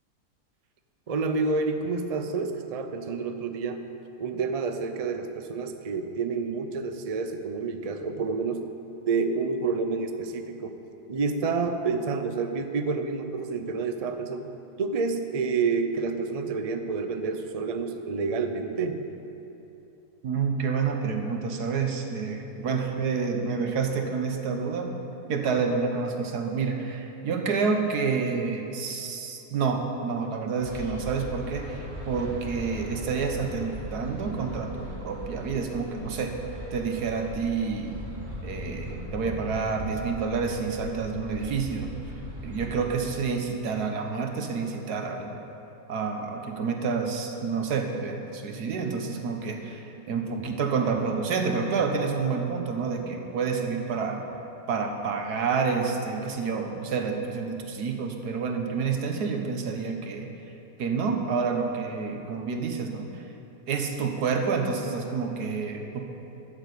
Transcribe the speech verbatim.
Hola amigo Eric, ¿cómo estás? Sabes que estaba pensando el otro día un tema de acerca de las personas que tienen muchas necesidades económicas o por lo menos de un problema en específico. Y estaba pensando, o sea, vi, vi, bueno, vi unas cosas en internet y estaba pensando, ¿tú crees eh, que las personas deberían poder vender sus órganos legalmente? Mm, qué buena pregunta, ¿sabes? Eh, bueno, eh, me dejaste con esta duda. ¿Qué tal? No la conozco pensando. Mira, yo creo que s- no, no, la verdad es que no. ¿Sabes por qué? Porque estarías atentando contra tu propia vida. Es como que, no sé, te dijera a ti, eh, te voy a pagar diez mil dólares si saltas de un edificio. Yo creo que eso sería incitar a la muerte, sería incitar al- a que cometas, no sé, eh, suicidio. Entonces, como que un poquito contraproducente, pero claro, tienes un buen punto, ¿no? De que puede servir para, para pagar, este, qué sé yo, no sé, la educación de tus hijos, pero bueno, en primera instancia yo pensaría que, que no. Ahora lo que, como bien dices, ¿no? Es tu cuerpo, entonces es como que tú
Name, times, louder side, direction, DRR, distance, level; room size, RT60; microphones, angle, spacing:
voice 1, 1.1-3.9 4.2-8.7 9.1-10.7 11.1-14.5 14.8-19.0 50.3-50.4, right 4 dB, 50° right, 7 dB, 0.4 m, -29 dB
voice 2, 20.2-24.9 25.3-36.3 36.7-38.0 38.4-41.9 42.4-45.4 45.9-54.2 54.7-60.3 60.8-63.2 63.7-66.1, right 5 dB, 80° right, 4 dB, 1.7 m, -28 dB
sound 1, 30.6-43.0, left 1 dB, 30° right, 2.0 m, -39 dB
13.0 x 7.2 x 8.3 m, 2.9 s
omnidirectional pair, 1.7 m